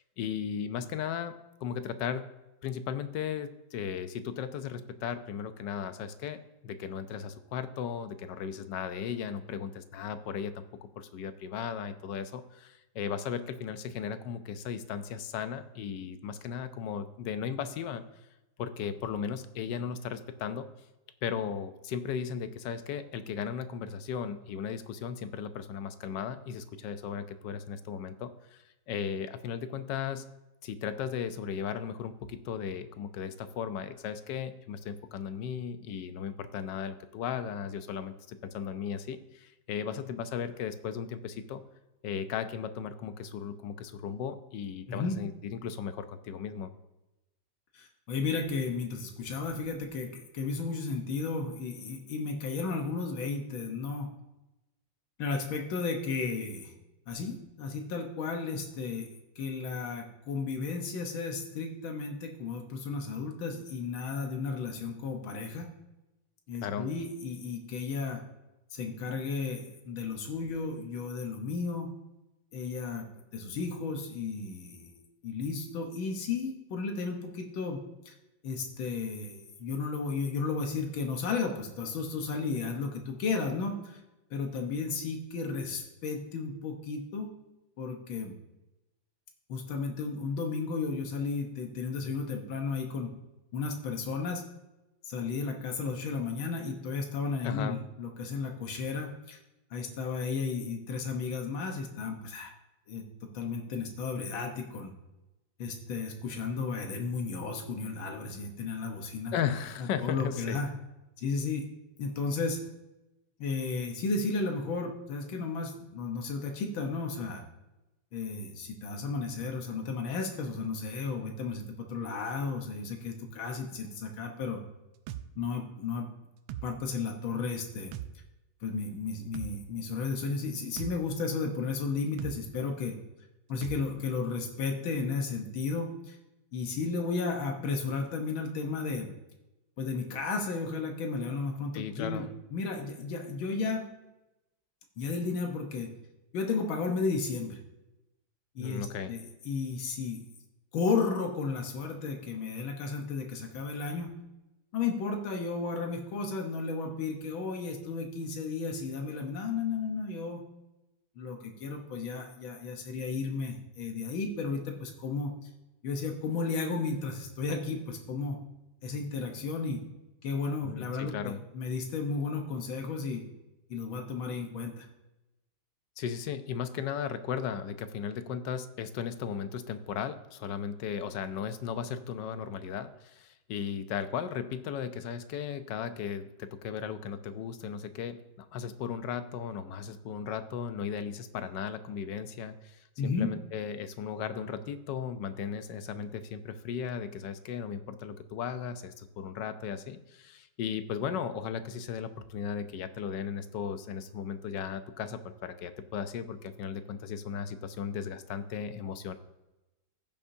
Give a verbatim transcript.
Y más que nada, como que tratar principalmente, eh, si tú tratas de respetar, primero que nada, ¿sabes qué? De que no entres a su cuarto, de que no revises nada de ella, no preguntes nada por ella, tampoco por su vida privada y todo eso, eh, vas a ver que al final se genera como que esa distancia sana y más que nada como de no invasiva, porque por lo menos ella no lo está respetando, pero siempre dicen de que, ¿sabes qué? El que gana una conversación y una discusión siempre es la persona más calmada y se escucha de sobra que tú eres en este momento. Eh, a final de cuentas, si tratas de sobrellevar a lo mejor un poquito de como que de esta forma, de, ¿sabes qué? Yo me estoy enfocando en mí y no me importa nada de lo que tú hagas, yo solamente estoy pensando en mí así, eh, vas a, te vas a ver que después de un tiempecito, eh, cada quien va a tomar como que su, como que su rumbo y te vas a Ujú. sentir incluso mejor contigo mismo. Oye, mira que mientras escuchaba, fíjate que que que me hizo mucho sentido y y y me cayeron algunos veintes, ¿no? En el aspecto de que así, así tal cual, este, que la convivencia sea estrictamente como dos personas adultas y nada de una relación como pareja, este, Claro, y y y que ella se encargue de lo suyo, yo de lo mío, ella de sus hijos y y listo. Y sí, ponerle también un poquito, este, yo no le voy yo no le voy a decir que no salga, pues, entonces tú sal y haz lo que tú quieras, ¿no? Pero también sí que respete un poquito, porque justamente un, un domingo yo, yo salí te- teniendo desayuno temprano ahí con unas personas, salí de la casa a las ocho de la mañana y todavía estaban ahí en ajá, lo que es en la cochera, ahí estaba ella y, y tres amigas más y estaban pues, ah, eh, totalmente en estado de ebriedad y con, este, escuchando a Edén Muñoz, Julián Álvarez y tenían la bocina a todo lo que sí, da. Sí, sí, sí. Entonces, eh, sí decirle a lo mejor, sabes que nomás no, no seas gachita, ¿no? O sea, eh, si te vas a amanecer, o sea, no te amanezcas, o sea, no sé, o vete a amanecerte para otro lado, o sea, yo sé que es tu casa y te sientes acá, pero no, no partas en la torre, este, pues mi, mis, mi- mis horarios de sueño. Sí, sí, sí me gusta eso de poner esos límites y espero que, ahora sí que lo, que lo respete en ese sentido. Y sí le voy a apresurar también al tema de, pues de mi casa y ojalá que me lea lo más pronto sí, posible. claro, Mira, ya, ya- yo ya, ya del dinero porque yo ya tengo pagado el mes de diciembre y mm, okey, este, y si corro con la suerte de que me dé la casa antes de que se acabe el año, no me importa, yo voy a agarrar mis cosas, no le voy a pedir que, oye, estuve quince días y dame la... No, no, no, no, no, yo lo que quiero pues ya, ya, ya sería irme eh, de ahí, pero ahorita pues cómo, yo decía, ¿cómo le hago mientras estoy aquí? Pues cómo esa interacción y qué bueno, la verdad sí, lo que claro. me diste muy buenos consejos y, y los voy a tomar ahí en cuenta. Sí, sí, sí. Y más que nada recuerda de que a final de cuentas esto en este momento es temporal, solamente, o sea, no es, no va a ser tu nueva normalidad. Y tal cual, repítelo de que sabes que cada que te toque ver algo que no te guste, no sé qué, nomás es por un rato, nomás es por un rato, no idealices para nada la convivencia, Ujú. simplemente es un hogar de un ratito, mantienes esa mente siempre fría de que sabes que no me importa lo que tú hagas, esto es por un rato y así. Y pues bueno, ojalá que sí se dé la oportunidad de que ya te lo den en estos, en estos momentos ya a tu casa, pues para que ya te puedas ir, porque al final de cuentas sí es una situación desgastante emoción.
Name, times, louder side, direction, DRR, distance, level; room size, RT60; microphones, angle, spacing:
voice 1, 0.0-1.3 1.6-2.3 2.6-6.4 6.6-18.0 18.6-20.7 21.2-30.3 30.6-41.6 42.0-46.7 66.6-66.9 97.4-97.8 109.3-110.6 141.7-142.3 148.6-149.1 170.6-171.4 176.0-209.1, left 7 dB, 70° left, 11 dB, 1.3 m, -36 dB
voice 2, 44.9-45.2 47.7-54.1 55.2-56.7 57.1-59.1 59.4-65.7 66.5-68.2 68.7-71.9 72.5-73.1 73.3-78.1 78.4-84.0 84.3-87.3 87.8-88.4 89.5-93.1 93.5-94.4 95.0-99.4 99.7-102.5 102.9-104.9 105.6-109.4 110.0-110.7 111.2-111.7 112.0-112.6 113.4-117.4 118.1-124.6 125.4-126.1 126.6-127.9 128.6-133.0 133.5-136.2 136.5-139.1 139.8-143.9 145.0-145.9 146.3-147.6 148.6-150.2 150.7-154.1 154.7-160.4 161.2-165.3 165.8-168.4 168.8-169.8 170.2-173.2 173.7-174.9 193.0-193.3, left 4 dB, 85° left, 2 dB, 1.9 m, -33 dB
sound 1, 125.1-125.3 126.5-126.7 127.9-128.1 129.3-129.5 130.8-131.0 132.2-132.4 133.6-133.8, right 12 dB, 85° right, 1.4 m, -38 dB
15.0 x 7.2 x 2.7 m, 0.97 s
omnidirectional pair, 2.1 m